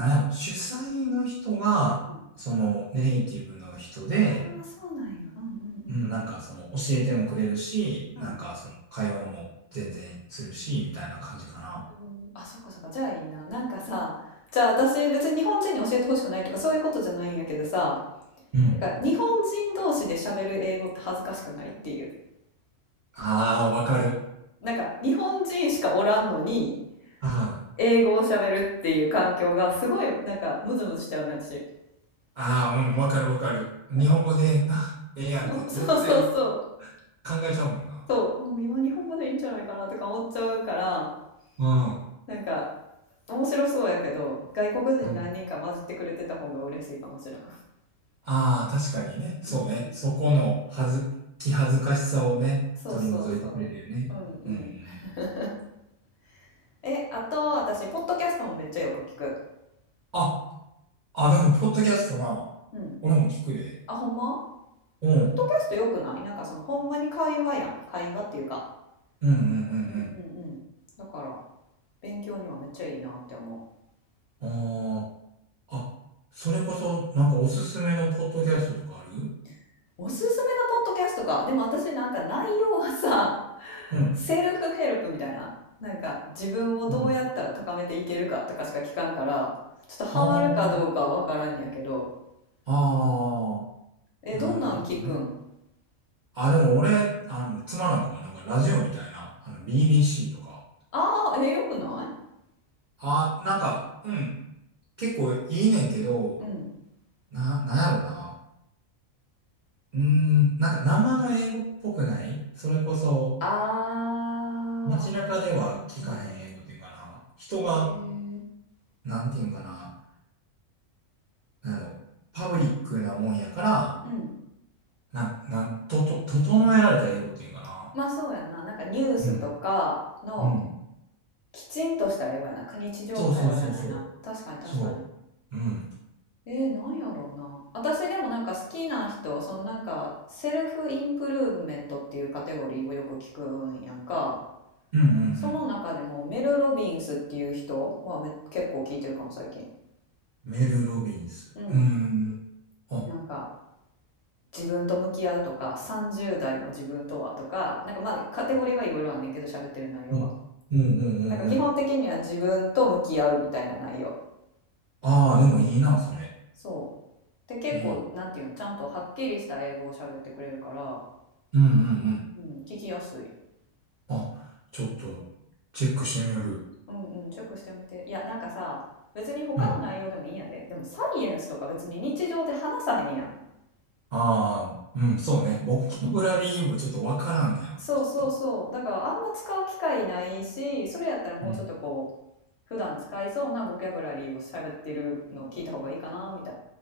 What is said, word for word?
あ、主催の人がそのネイティブの人で、ああ、そうなんや。うん、なんかその教えてもくれるし、うんうん。なんかその会話も全然するしみたいな感じかな。おーあ、そっかそっか。じゃあいいな。なんかさ、じゃあ私別に日本人に教えてほしくないとかそういうことじゃないんやけどさ、うん。なんか日本人同士で喋る英語って恥ずかしくないっていう。ああ、わかる。なんか日本人しかおらんのに、あ英語を喋るっていう環境がすごいなんかムズムズしちゃうな私。あ、ああ、うん、わかるわかる。日本語で、あ、ええやんってそうそうそう全然考そう。えちゃうもんな。そう、もう今日本語でいいんじゃないかなとか思っちゃうから、うん。なんか面白そうやけど、外国人何うん。人か混じってくれてた方が嬉しいかもしれない。ああ、確かにね。そうね。そこの恥ず、気恥ずかしさをね、そう取りそうそ除いてくれるよう。ね。うんうん。うん。え、あと私、ポッドキャストもめっちゃよく聞く。あ、あ、でも、ポッドキャストな、うん。俺も聞くで。あ、ほんまポッドうん。キャストよくないなんかその、ほんまに会話やん。会話っていうか。うんうんうんうんうん。だから、勉強にはめっちゃいいなって思うん。ああ、あ、それこそ、なんかおすすめのポッドキャストとかある？う。おすすめのポッドキャストか。でも私なんか内容はさ、うん。セルフヘルプみたいな。なんか自分をどううん。やったら高めていけるかとかしか聞かんから、ちょっとハマるかどうかはわからんやけど。ああ、え、どんなんなるほどね。聞くん？あ、でも俺、あの、つまらんかも。なんかラジオみたいな、あの、ビービーシー とか。ああー、え、よくない？あ、なんか、うん、結構いいねんけど、うん。な、なんやろな。うーん、なんか生の英語っぽくない？それこそ、街あ中では聞かへん英語っていうかな。人ー、が、えなんていうんかな、なんやろ、パブリックなもんやから、ー、うん。な、なん、と、と、整えられた英語っていうかな。まあそうやな。なんかニュースとうん、かのうん。きちんとした英語やな。日常そうそう会話じゃないな。そうそう。確かに確かに。そう。うん。えー、なんやろうな。私でもなんか好きな人、そのなんかセルフインプルーブメントっていうカテゴリーをよく聞くんやんか。うんうんうん。その中でもメル・ロビンスっていう人はめ結構聞いてるかも最近。メル・ロビンス。うーうん。ん。あ、なんか自分と向き合うとか、さんじゅう代の自分とはとか、なんかまあカテゴリーはいろいろあんねんけど喋ってる内容は。うん。うんうんうんなんか基本うん。的には自分と向き合うみたいな内容。ああ、でもいいな、それ。そう。で、結構、うん。なんていうの、ちゃんとはっきりした英語を喋ってくれるから、うんうんうん。うん、聞きやすい。あ、ちょっと、チェックしてみる。うんうん、チェックしてみて。いや、なんかさ、別に他のうん。内容でもいいんやで。でもサイエンスとか別に日常で話さへんやん。ああ、うん、そうね。ボキャブラリーもちょっとわからんねん、そうそうちょっと。そう。だからあんま使う機会ないし、それやったらもうちょっとうん。こう、普段使いそうなボキャブラリーを喋ってるのを聞いた方がいいかな、みたいな。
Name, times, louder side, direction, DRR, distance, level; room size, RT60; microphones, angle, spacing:
voice 1, 0.0-2.0 2.4-4.5 5.9-11.8 18.5-18.8 23.1-24.1 27.2-27.6 32.4-36.2 37.2-38.1 41.6-42.0 45.0-45.2 48.2-51.1 51.4-52.6 52.9-54.1 54.5-55.0 60.1-60.3 61.1-62.5 63.0-63.7 65.0-65.3 69.2-70.1 74.4-75.1 75.7-75.8 76.3-79.3 83.9-84.1 86.9-87.1 90.1-90.8 92.7-93.6 94.3-94.7 95.0-95.2 96.3-100.6 103.0-104.3 105.0-106.4 107.3-108.3 109.9-113.3 114.8-117.9 119.0-119.9 121.6-121.9 122.3-123.9 125.1-127.9 129.2-129.4 130.4-130.7 133.1-134.0 134.6-135.0 135.5-135.8 144.9-145.5 150.4-152.4 152.9-153.1 160.1-160.3 160.7-161.6 165.0-166.3 167.7-168.0 171.5-172.2 174.1-174.3 174.7-175.2 175.7-176.6 179.6-179.7 184.1-187.8 191.4-191.6, right 2 dB, 65° right, -7 dB, 0.4 m, -25 dB
voice 2, 4.4-6.0 8.2-8.4 11.9-14.1 14.5-18.0 18.8-22.1 24.6-26.7 27.8-31.6 34.0-34.1 35.4-36.6 38.1-41.1 42.3-42.6 43.3-47.6 49.4-49.9 52.8-53.6 54.1-55.5 56.8-59.3 62.7-62.9 63.9-64.4 65.5-68.6 69.8-70.6 71.1-71.3 72.0-73.6 80.0-84.0 84.3-85.5 85.8-89.5 90.0-92.1 94.2-95.3 100.9-102.1 106.4-106.7 113.4-116.3 117.6-118.4 124.0-124.3 127.9-130.0 130.2-130.5 131.5-134.0 134.2-135.0 136.5-144.3 145.4-149.5 151.6-151.9 153.1-153.4 154.5-160.3 161.3-164.1 166.6-166.9 167.5-171.0 172.3-173.3 176.9-178.8 179.1-183.3 187.9-192.0 192.7-196.5, left 1 dB, 60° left, -3 dB, 0.8 m, -29 dB
2.5 x 2.1 x 2.5 m, 0.83 s
omnidirectional pair, 1.4 m